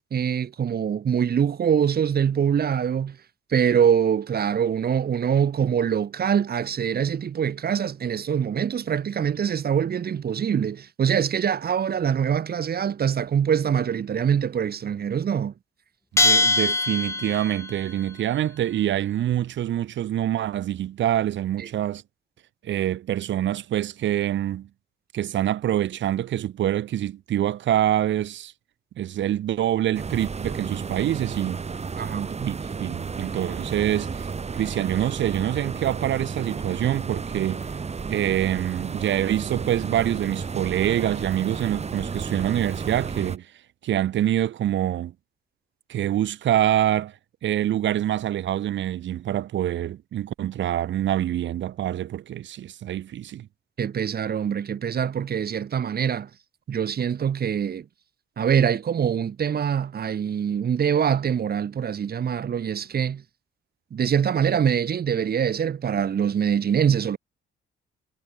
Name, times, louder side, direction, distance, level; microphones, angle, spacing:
voice 1, 0.1-3.2 3.5-15.5 21.6-21.7 32.0-32.5 53.8-56.3 56.7-57.8 58.4-63.2 63.9-67.2, right 8 dB, 50° right, 2.5 m, -24 dB
voice 2, 16.1-22.0 22.6-24.7 25.1-28.5 29.0-31.6 32.5-34.3 34.5-37.6 38.1-43.5 43.8-45.1 45.9-47.1 47.4-53.5, right 12 dB, 70° right, 1.3 m, -25 dB
Bell, 16.2-17.7, left 3 dB, 15° left, 0.6 m, -22 dB
sound 1, 29.9-43.4, right 5 dB, 35° right, 2.1 m, -33 dB
cardioid pair, 90°, 20 cm